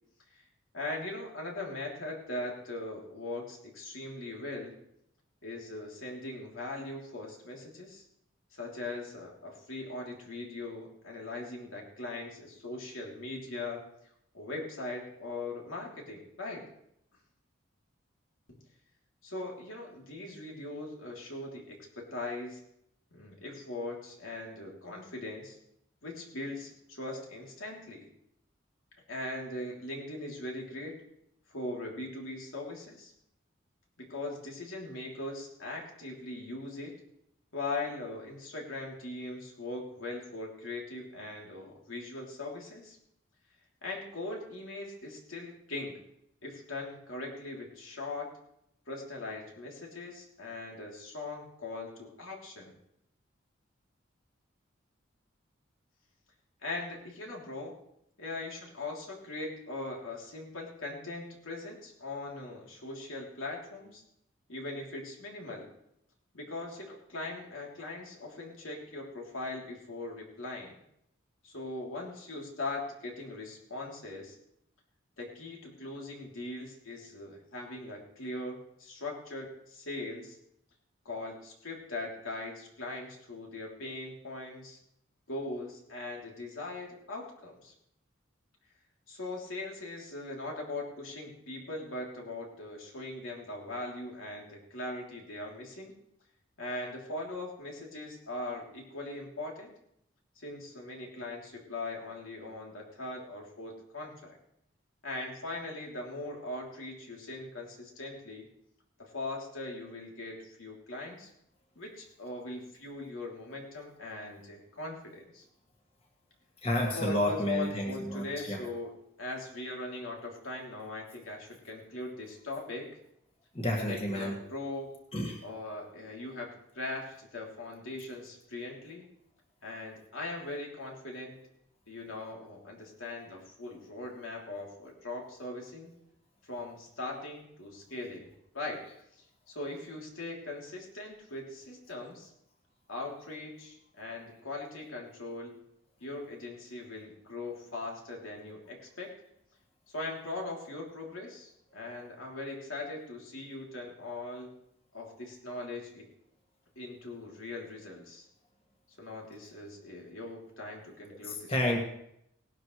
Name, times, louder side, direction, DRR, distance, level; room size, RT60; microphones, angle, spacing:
voice 1, 0.7-4.8 5.4-8.0 8.5-13.9 14.3-16.6 19.2-22.6 23.1-25.6 26.0-28.1 29.1-30.9 31.5-33.1 34.0-36.9 37.5-43.0 43.8-46.0 46.4-48.3 48.9-52.7 56.6-57.8 58.2-64.0 64.5-65.7 66.3-70.8 71.4-74.3 75.2-80.4 81.0-84.8 85.3-87.7 89.1-95.9 96.6-99.7 100.4-104.4 105.0-108.5 109.0-111.3 111.7-115.4 116.9-118.9 119.2-123.0 123.9-124.9 125.4-126.5 126.7-129.0 129.6-131.4 131.9-135.9 136.4-138.3 138.5-138.9 139.2-142.3 142.9-145.6 146.0-149.1 149.9-154.5 154.9-156.1 156.7-158.3 159.0-161.7, left 2 dB, 90° left, -1 dB, 3.2 m, -40 dB
voice 2, 116.6-118.6 123.5-124.4 125.1-125.4 161.2-161.8, left 1 dB, 30° left, 0 dB, 1.8 m, -30 dB
18.5 x 12.0 x 3.2 m, 0.76 s
head